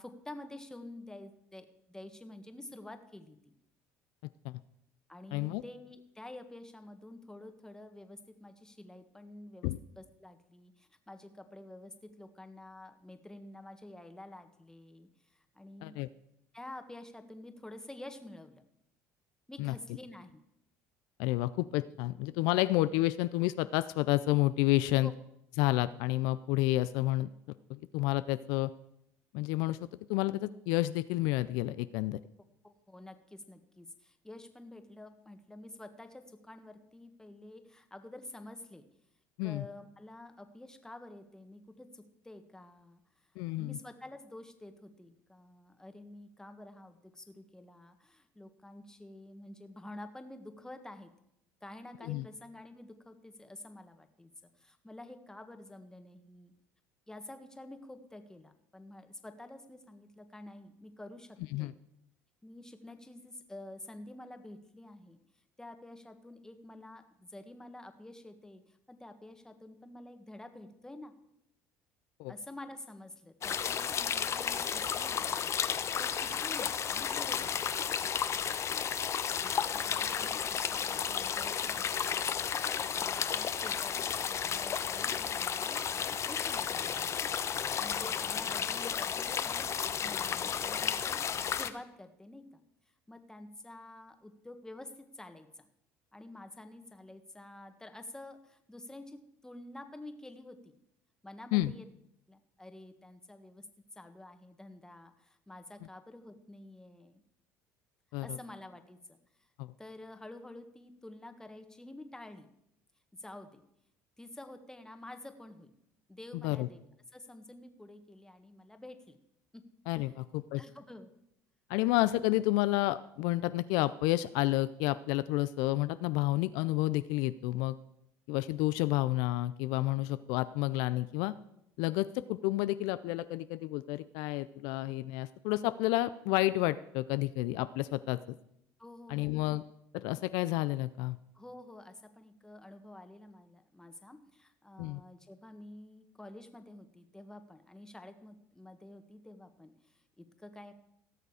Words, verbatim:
फुकटामध्ये शिवून द्याय द्याय द्यायची म्हणजे मी सुरुवात केली ती. अच्छा आणि आणि मग? ते त्या अपयशामधून थोडं-थोडं व्यवस्थित माझी शिलाई पण व्यवस्थित बसू लागली. माझे कपडे व्यवस्थित लोकांना, मैत्रिणींना माझ्या यायला लागले आणि अरे त्या अपयशातून मी थोडंसं यश मिळवलं. मी नक्कीच. खचली नाही. अरे वाह! खूपच छान. म्हणजे तुम्हाला एक मोटिव्हेशन तुम्ही स्वतःच स्वतःचं मोटिव्हेशन हो. झालात आणि मग पुढे असं म्हणू शकतो, की तुम्हाला त्याचं म्हणजे म्हणू शकतो, की तुम्हाला त्याचं यश देखील मिळत गेलं एकंदरीत. हो, हो, हो. नक्कीच, नक्कीच. यश पण भेटलं. म्हटलं मी स्वतःच्या चुकांवरती पहिले अगोदर समजले, क हं. मला अपयश का बरं येते? मी कुठे चुकते का? हं, मी हं. स्वतःलाच दोष देत होते का अरे, मी का बरं हा उद्योग सुरू केला? लोकांचे म्हणजे भावना पण मी दुखवत आहेत. काही ना काही हं. प्रसंगाने मी दुखवतेच आहे, असं मला वाटायचं. मला हे का बरं जमलं नाही? याचा विचार मी खूपदा केला. पण म स्वतःलाच मी सांगितलं का नाही, मी करू हं, शकते. हं. मी शिकण्याची जी स अ, संधी मला भेटली आहे, त्या अपयशातून एक मला जरी मला अपयश येते, पण त्या अपयशातून पण मला एक धडा भेटतोय ना, हो. असं मला समजलं. त्यातूनच मला ते शिकून ते शिकून मी पुढे गेले. आता मी स्वतः माझं उद्योग करते. आता छोटं चांगलं करून चांगलं यशस्वी झाले आहे. म्हणजे त्यांना बघून बघूनच मी अ, त्यांची सुरुवात करते नाही का. मग त्यांचा उद्योग व्यवस्थित चालायचा आणि माझा नाही चालायचा. तर असं दुसऱ्यांची तुलना पण मी केली होती. मनामध्ये हं. येत अरे, त्यांचा व्यवस्थित चालू आहे धंदा, माझा हं. का बरं होत नाहीये? असं बरोबर. मला वाटायचं. हो. तर अ, हळू ती तुलना करायचीही मी टाळली. जाऊ दे, तिचं होतंय ना, माझं पण होईल. देव मला बरोबर. देईल, असं समजून मी पुढे गेले आणि मला भेटले. अरे वाह! खूपच छान. हो. आणि मग असं कधी तुम्हाला म्हणतात ना, की अपयश आलं, की आपल्याला थोडंसं म्हणतात ना, भावनिक अनुभव देखील येतो. मग किंवा अशी दोषभावना किंवा म्हणू शकतो आत्मग्लानी किंवा लगतचं कुटुंब देखील आपल्याला कधी-कधी बोलतं, "अरे काय आहे तुला हे नाही." असं थोडंसं आपल्याला वाईट वाटतं कधी-कधी आपल्या स्वतःचंच. हो, हो, आणि हो. मग तर असं काय झालेलं का? हो, हो. असा पण एक अ, अनुभव आलेला मला माझा. हं, अ, जेव्हा मी कॉलेजमध्ये होती तेव्हा पण आणि शाळेत म मध्ये होती तेव्हा पण. इतकं काय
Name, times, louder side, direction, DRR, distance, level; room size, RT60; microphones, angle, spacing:
voice 1, 0.0-3.5 5.1-9.7 10.0-16.0 16.5-18.6 19.5-20.4 25.0-25.1 32.6-38.8 39.4-51.1 51.6-54.3 54.6-56.5 57.1-61.7 62.4-65.2 65.6-71.1 72.3-75.5 76.0-77.7 79.4-82.3 82.6-85.8 86.1-87.2 87.8-92.6 93.1-95.7 96.1-100.7 101.2-101.9 102.3-103.7 103.9-107.2 108.2-109.5 109.8-112.5 113.1-113.6 114.2-115.7 116.1-119.2 119.5-119.6 119.9-120.1 120.6-121.1 138.8-139.3 141.3-150.7, left 1 dB, 10° left, 7 dB, 1.6 m, -49 dB
voice 2, 5.3-5.6 9.6-9.8 15.8-16.1 19.6-19.7 21.2-25.1 25.6-27.3 27.7-28.7 29.3-32.2 39.4-39.6 43.4-43.8 52.0-52.3 61.5-61.7 72.2-72.3 101.5-101.7 108.1-108.3 109.6-109.7 116.3-116.7 119.9-120.6 121.7-127.8 128.3-131.3 131.8-138.4 139.1-139.6 139.9-141.2 144.8-145.0, left 17 dB, 75° left, 14 dB, 0.4 m, -30 dB
sound 1, 73.4-91.7, left 8 dB, 40° left, 0.8 m, -33 dB
17.0 x 6.7 x 4.9 m, 0.79 s
supercardioid pair, 75°, 7 cm